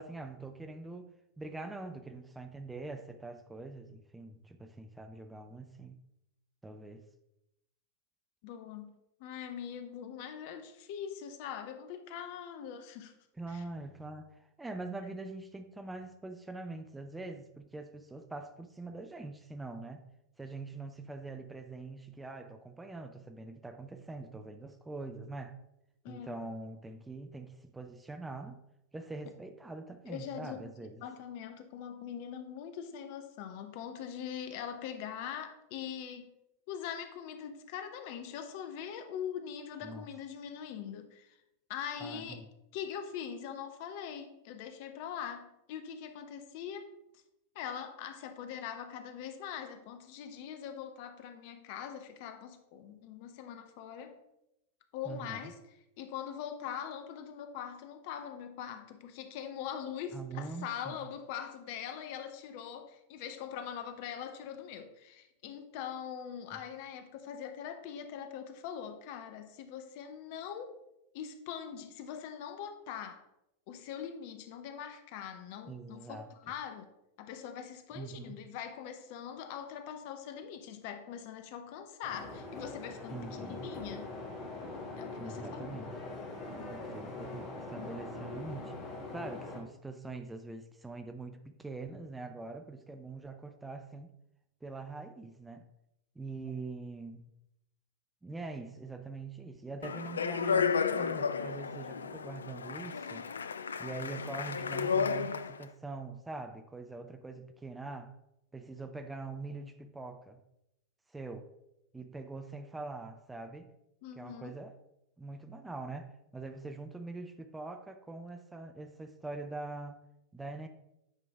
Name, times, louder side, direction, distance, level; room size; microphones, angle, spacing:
voice 1, 0.0-6.0 6.6-7.1 13.4-20.0 20.4-25.6 26.1-28.6 28.9-31.0 39.8-40.1 42.0-42.5 55.1-55.5 60.1-61.0 66.5-66.6 75.6-76.3 77.9-78.4 83.1-83.7 85.2-85.9 86.7-94.1 94.6-95.6 96.2-97.3 98.2-103.3 103.8-108.1 108.5-110.4 111.1-111.5 111.9-113.7 114.1-114.8 115.2-120.0 120.3-120.7, right 3 dB, 10° right, 0.6 m, -43 dB
voice 2, 8.4-13.1 13.5-13.6 26.0-26.5 30.1-30.7 31.0-36.3 36.7-41.4 41.7-42.4 42.7-46.9 47.5-54.2 54.9-55.6 56.0-70.8 71.1-73.2 73.7-76.9 77.2-84.1 85.0-85.8 114.0-114.5, left 8 dB, 50° left, 0.8 m, -42 dB
sound 1, 82.0-89.6, left 2 dB, 30° left, 2.7 m, -42 dB
Speech, 99.8-105.6, left 6 dB, 70° left, 0.3 m, -33 dB
9.3 x 5.1 x 3.5 m
figure-of-eight pair, 90°, 0 cm